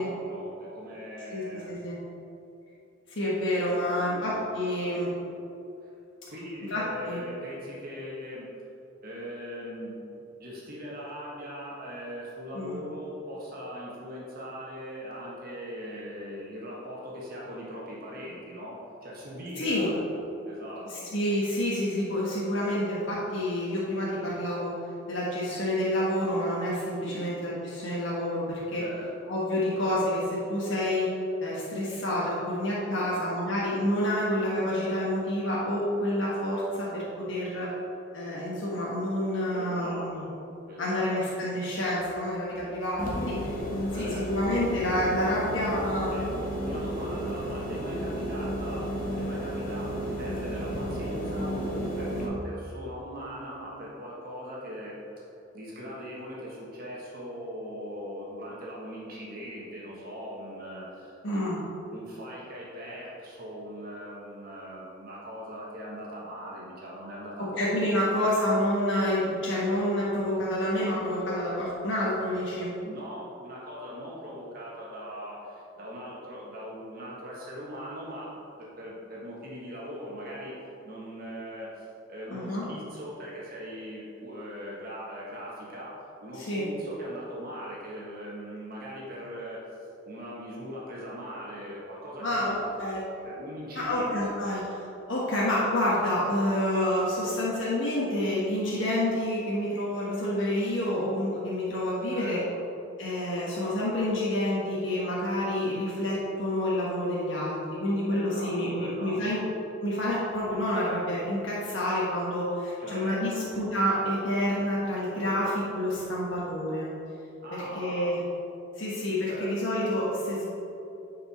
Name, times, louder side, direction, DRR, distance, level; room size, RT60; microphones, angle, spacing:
voice 1, 0.0-1.7 3.7-5.2 5.8-5.9 6.3-8.6 9.0-20.1 20.5-21.1 27.0-27.2 28.8-29.3 32.9-33.4 39.5-40.3 40.7-41.1 43.9-44.5 46.1-55.2 55.5-61.4 61.9-68.0 72.8-89.8 90.0-92.7 93.2-94.6 102.1-102.6 108.1-109.2 112.8-113.4 115.3-115.6 117.4-118.1 119.3-119.5, equal, 45° right, -5 dB, 1.3 m, -40 dB
voice 2, 1.3-2.0 3.1-5.1 6.7-7.2 12.5-12.8 19.6-19.9 21.1-24.7 25.1-28.8 29.3-31.1 31.4-37.7 38.1-40.2 40.8-43.6 43.9-46.2 61.2-61.6 67.4-72.7 82.3-82.6 86.4-86.6 92.2-93.0 93.7-94.6 95.1-102.4 103.0-109.4 109.8-116.9 117.5-118.2 118.8-120.5, left 1 dB, 65° left, -6 dB, 1.3 m, -28 dB
sound 1, 43.0-52.3, equal, 45° left, 1.3 m, -32 dB
9.2 x 4.5 x 4.2 m, 2.9 s
head